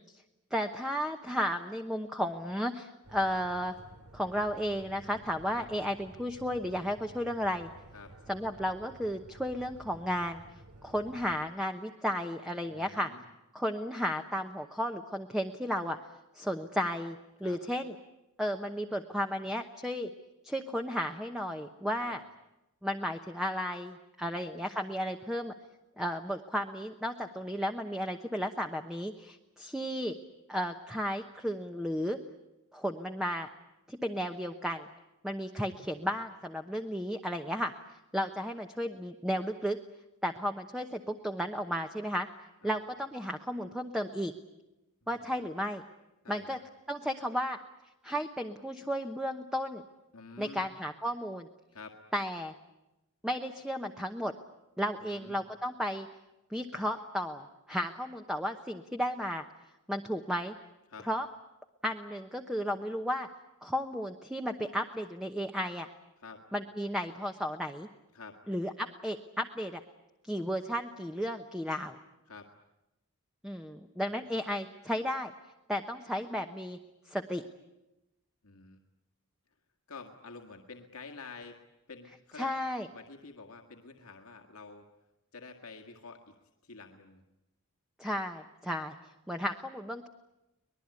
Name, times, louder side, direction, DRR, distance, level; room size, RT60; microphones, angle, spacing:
voice 1, 0.5-3.8 4.1-7.7 8.3-10.4 10.8-13.1 13.5-16.0 16.3-18.0 18.4-20.1 20.4-22.2 22.8-25.5 26.0-30.2 30.5-32.2 32.7-33.5 33.9-34.9 35.2-37.7 38.1-39.8 40.2-42.3 42.6-44.3 45.1-45.8 46.3-46.6 46.9-47.6 48.0-49.8 50.4-51.5 52.1-52.5 53.2-54.3 54.8-56.1 56.5-59.4 59.9-60.5 61.1-61.3 61.8-63.3 63.6-65.9 66.5-67.9 68.5-69.8 70.2-72.0 73.4-75.3 75.7-76.8 77.0-77.4 82.4-82.9 88.0-88.9 89.3-90.1, equal, 5° right, 5 dB, 0.9 m, -34 dB
sound 1, 3.0-11.4, right 1 dB, 85° right, 2.8 m, -53 dB
voice 2, 12.7-13.2 17.4-17.6 22.0-22.1 24.2-24.4 42.6-42.8 45.2-45.4 46.2-46.6 50.1-50.6 51.7-52.0 55.0-55.4 60.9-61.1 66.2-66.4 68.1-68.4 72.3-72.5 78.4-78.8 79.9-81.6 81.9-82.5 82.9-84.9 85.3-86.4 86.6-87.2, left 4 dB, 80° left, 3 dB, 2.0 m, -48 dB
24.5 x 20.5 x 9.7 m, 0.95 s
head